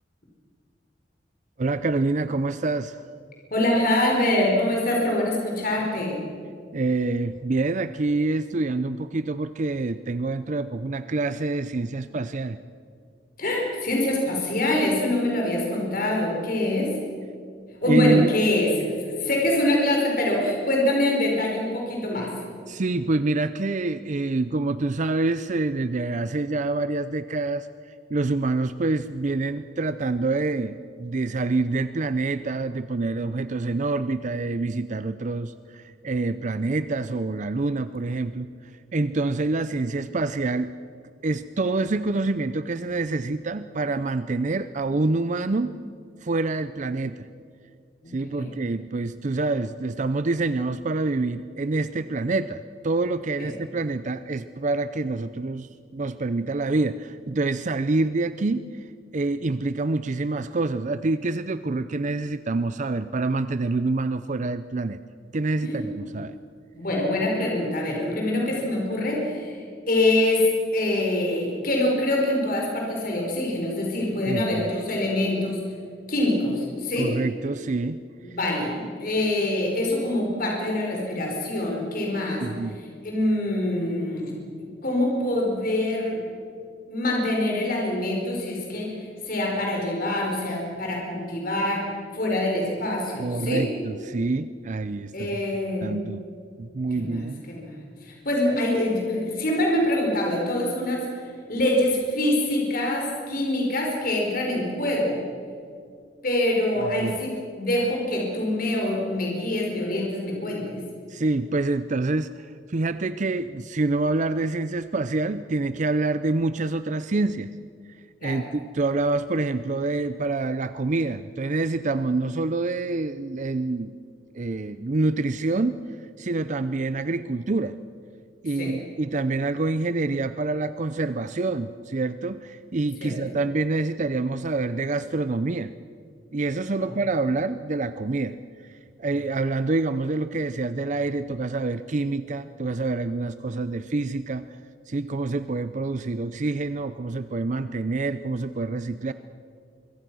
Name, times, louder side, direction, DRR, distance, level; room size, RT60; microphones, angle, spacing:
voice 1, 1.6-3.0 6.7-12.6 17.9-18.3 22.7-40.7 41.2-45.8 46.2-47.3 48.1-58.8 59.1-65.0 65.3-66.4 74.3-74.7 77.0-78.0 82.4-82.8 93.2-95.5 95.8-96.3 96.6-97.4 106.8-107.1 111.1-117.5 117.9-123.9 124.3-125.8 126.2-127.8 128.4-135.7 136.3-138.4 138.6-144.6 144.9-149.1, right 3 dB, 40° right, 12 dB, 0.5 m, -26 dB
voice 2, 3.5-6.2 13.4-16.9 17.8-22.3 48.0-48.5 53.4-53.5 65.6-65.8 66.7-69.6 69.9-75.6 76.1-77.1 78.2-82.4 83.0-84.3 84.6-86.2 86.9-88.9 89.3-91.9 92.1-93.6 95.1-95.9 97.0-97.8 98.0-101.0 101.5-105.2 106.2-110.8 118.2-118.4 128.6-128.7 133.0-133.1, left 1 dB, 50° left, -1 dB, 4.8 m, -25 dB
25.0 x 23.0 x 6.3 m, 2.2 s
head